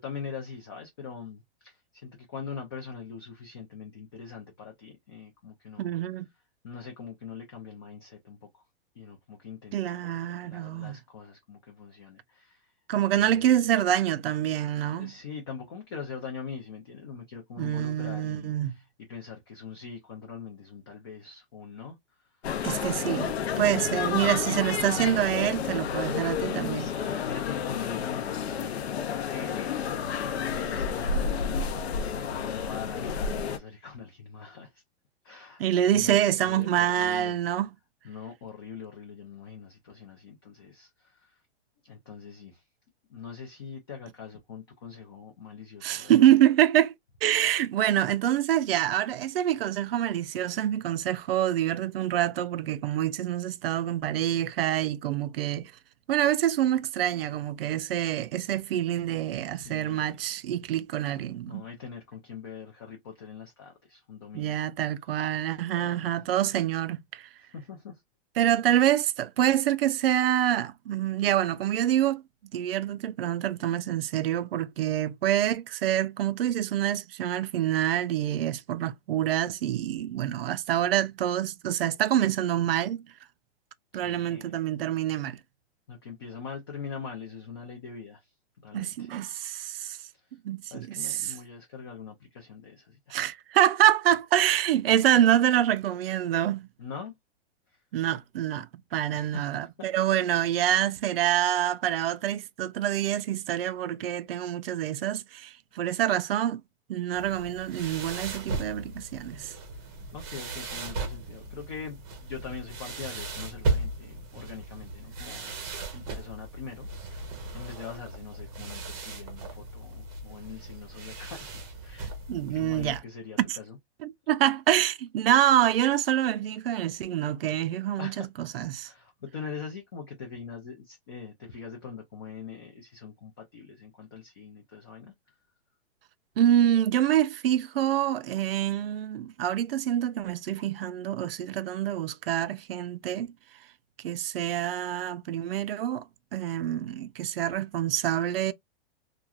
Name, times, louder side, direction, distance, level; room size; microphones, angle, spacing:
voice 1, 0.0-6.0 6.6-8.6 9.0-10.1 10.4-12.7 13.1-13.8 15.0-22.3 23.7-24.8 26.7-29.7 30.3-34.8 35.2-35.6 35.9-37.4 38.0-41.4 41.8-42.6 43.1-46.1 59.5-60.2 61.0-61.1 61.5-64.6 65.7-66.1 67.4-68.0 83.9-84.5 85.9-88.3 88.6-89.1 90.1-90.4 90.7-93.2 96.8-97.1 97.7-97.8 99.1-99.5 99.8-99.9 110.1-115.6 115.9-122.1 122.5-123.8 128.0-128.3 128.8-135.1, left 6 dB, 25° left, 0.4 m, -43 dB
voice 2, 5.8-6.3 9.7-11.0 12.9-15.1 17.6-18.7 22.6-26.9 35.6-37.7 45.8-46.9 47.2-55.7 56.1-61.6 64.3-67.3 68.4-72.2 72.5-83.0 83.9-85.4 88.7-90.0 90.4-91.3 93.1-96.7 97.9-98.7 98.9-106.6 106.9-109.5 122.3-123.0 123.4-123.6 124.0-128.9 136.4-143.3 144.0-146.0 146.3-148.5, right 11 dB, 60° right, 0.5 m, -26 dB
sound 1, 22.4-33.6, left 7 dB, 70° left, 0.7 m, -30 dB
sound 2, 107.1-123.0, right 3 dB, 25° right, 0.6 m, -36 dB
3.0 x 2.3 x 2.3 m
hypercardioid pair, 165°, 33 cm